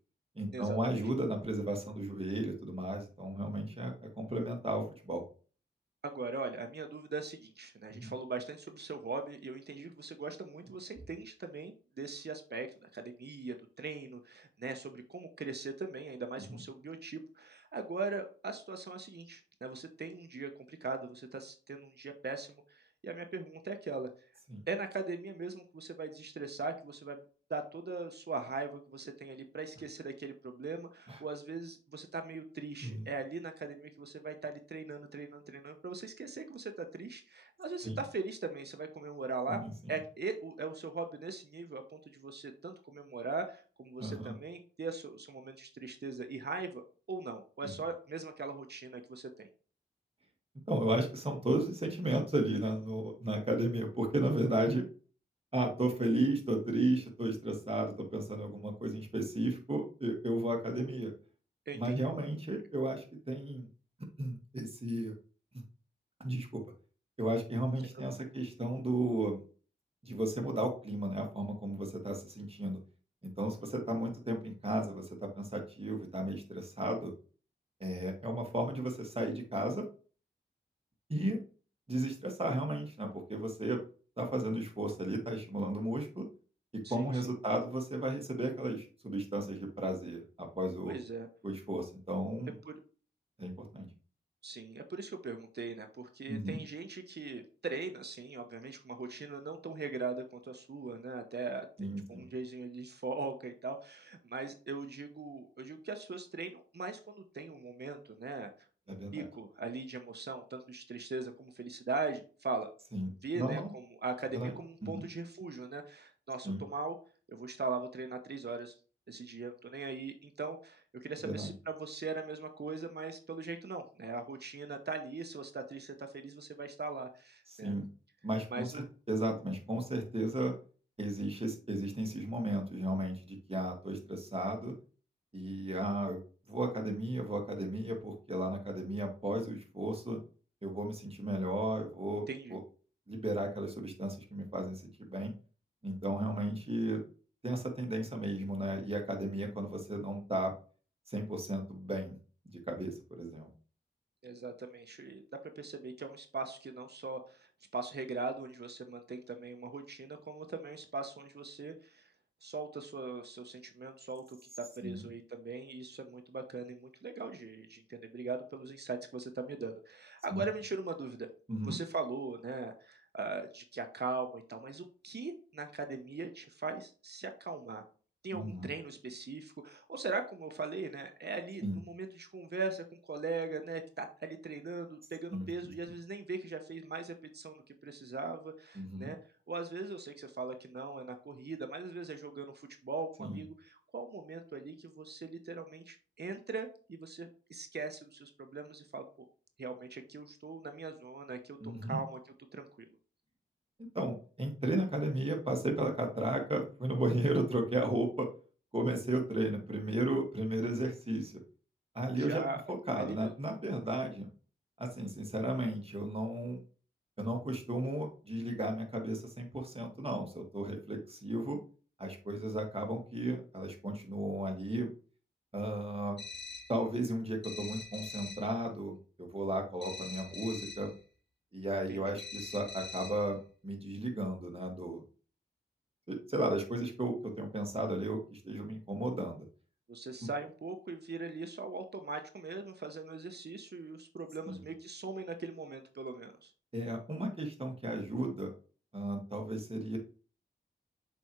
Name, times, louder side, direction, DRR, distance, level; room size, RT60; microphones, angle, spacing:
voice 1, 0.3-5.2 7.9-8.1 16.5-16.6 24.5-24.6 31.1-31.2 32.8-33.1 37.8-38.0 39.5-39.7 44.0-44.3 50.7-54.8 55.5-61.1 61.7-63.7 64.2-65.1 66.2-66.5 67.2-69.4 70.0-72.8 73.4-75.1 75.4-77.1 77.8-79.8 81.1-81.4 81.9-83.8 84.2-86.2 86.9-90.9 91.4-92.6 93.4-93.9 96.3-96.6 101.8-102.2 108.9-109.2 112.9-113.1 113.3-113.7 114.3-114.5 114.8-115.1 116.4-116.6 121.2-121.5 127.5-127.9 128.2-130.5 131.0-134.7 135.3-136.2 136.5-140.2 140.6-142.2 142.5-142.6 143.1-145.3 145.8-147.0 147.4-150.5 151.1-152.2 152.7-153.5 164.8-165.0 170.3-170.4 171.5-171.8 178.3-178.7 181.6-181.8 185.3-185.7 188.8-189.1 193.2-193.4 201.6-202.0 203.9-208.3 208.7-211.3 211.9-212.4 212.9-214.3 214.8-216.6 217.2-221.6 222.0-224.9 225.5-226.2 226.7-230.9 231.5-235.0 236.1-239.4 244.5-244.6 246.7-248.5 248.9-250.0, right 1 dB, 30° right, 2 dB, 1.7 m, -34 dB
voice 2, 6.0-12.7 12.9-24.1 24.7-27.2 27.5-39.6 39.9-49.5 61.7-62.1 67.9-68.1 86.8-87.2 90.9-91.3 92.6-92.7 94.4-101.7 102.1-108.5 109.1-112.7 113.2-117.0 117.3-118.7 119.1-127.7 128.5-128.8 142.3-142.6 154.2-155.2 155.6-162.1 162.4-171.3 171.6-177.8 178.2-189.2 189.5-199.0 199.6-201.6 201.9-202.2 202.5-202.7 212.1-212.6 212.9-213.3 231.9-232.0 239.9-246.5, right 4 dB, 60° right, 7 dB, 0.8 m, -40 dB
sound 1, 226.2-226.8 227.4-228.5 229.8-230.9 232.2-233.3, left 4 dB, 65° left, 1.6 m, -44 dB
6.8 x 4.7 x 3.1 m, 0.38 s
wide cardioid pair, 80°, 20 cm